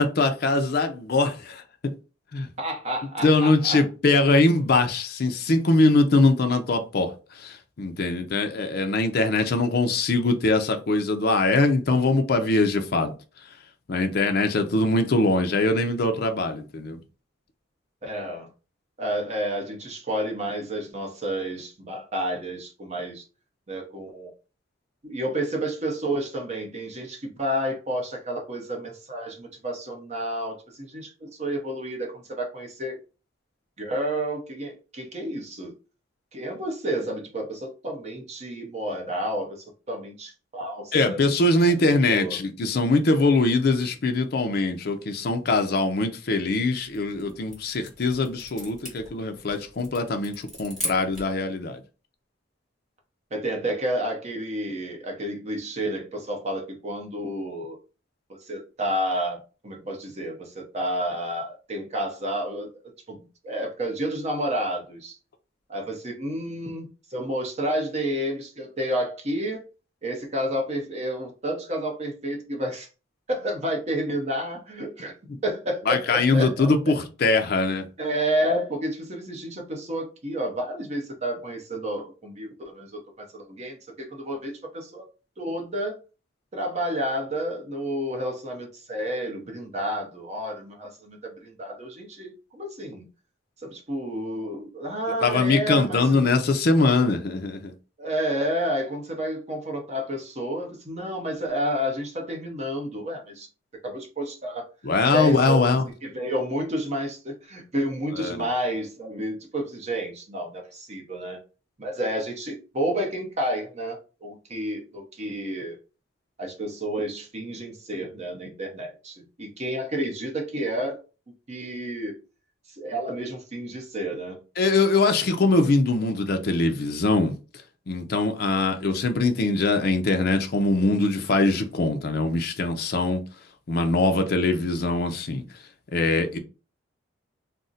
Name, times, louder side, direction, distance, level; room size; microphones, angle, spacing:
voice 1, 0.0-1.6 2.3-2.5 3.2-13.1 13.9-17.0 40.9-51.8 75.9-77.9 95.2-97.7 104.8-105.8 108.1-108.4 124.6-127.3 127.9-133.2 133.7-135.4 135.9-136.4, left 3 dB, 50° left, 0.4 m, -22 dB
voice 2, 2.6-3.8 4.1-4.2 18.0-18.5 19.0-23.2 23.7-24.3 25.0-33.0 33.8-35.7 36.3-41.2 42.1-42.4 53.3-57.8 58.4-62.7 63.1-63.2 63.4-65.2 65.7-69.6 70.0-72.9 73.3-75.1 75.4-76.9 78.0-85.0 85.4-86.0 86.5-93.0 93.6-96.2 98.0-103.5 103.8-104.7 105.1-111.4 111.8-115.8 116.4-121.0 121.5-122.1 122.8-124.4, equal, 35° right, 0.7 m, -30 dB
sound 1, 46.7-51.4, equal, ahead, 1.2 m, -38 dB
2.5 x 2.1 x 3.9 m
head